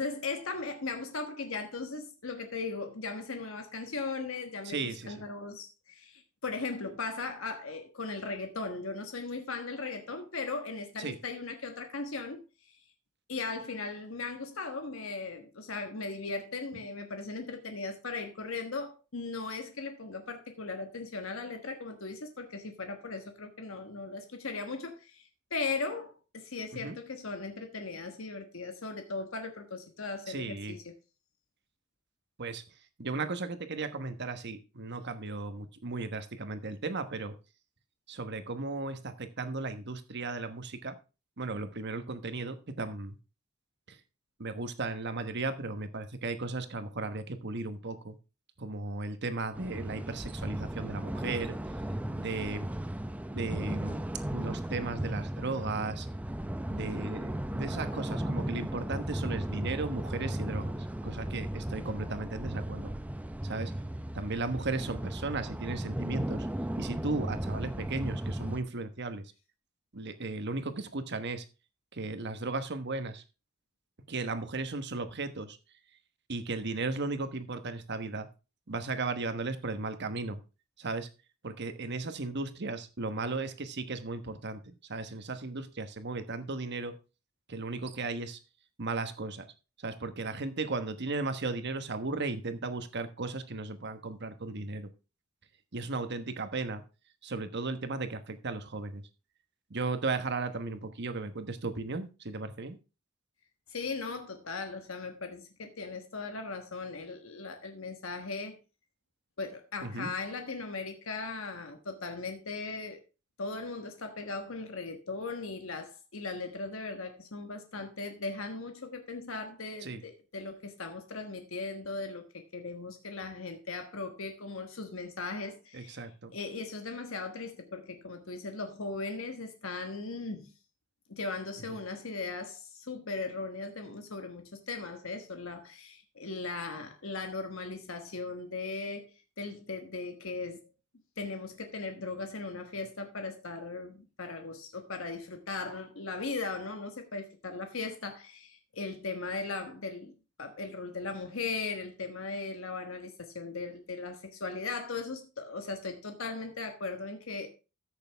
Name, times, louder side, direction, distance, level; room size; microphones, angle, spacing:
voice 1, 0.0-12.8 13.3-30.9 103.7-108.6 109.4-113.0 113.4-126.0 126.3-130.5 131.1-140.6 141.2-150.1 150.4-157.5, left 3 dB, 75° left, 1.4 m, -38 dB
voice 2, 4.6-5.2 11.0-11.2 26.8-27.0 30.3-30.8 32.4-32.6 33.0-37.3 38.1-40.9 41.4-43.2 43.9-44.0 44.4-48.2 48.6-51.5 52.1-52.7 53.3-54.0 54.3-56.1 56.7-60.8 61.0-62.9 63.4-63.7 64.1-66.5 66.8-69.2 69.9-71.4 71.9-73.2 74.1-75.6 76.3-78.3 78.7-80.4 80.8-81.1 81.4-86.9 87.5-88.4 88.8-89.5 89.8-94.9 95.7-96.8 97.2-99.0 99.7-102.8 109.8-110.1 117.8-117.9 119.8-120.0 125.7-126.3, right 3 dB, 55° right, 1.3 m, -35 dB
sound 1, 49.5-68.6, right 1 dB, 5° right, 0.6 m, -36 dB
14.0 x 6.7 x 3.5 m
head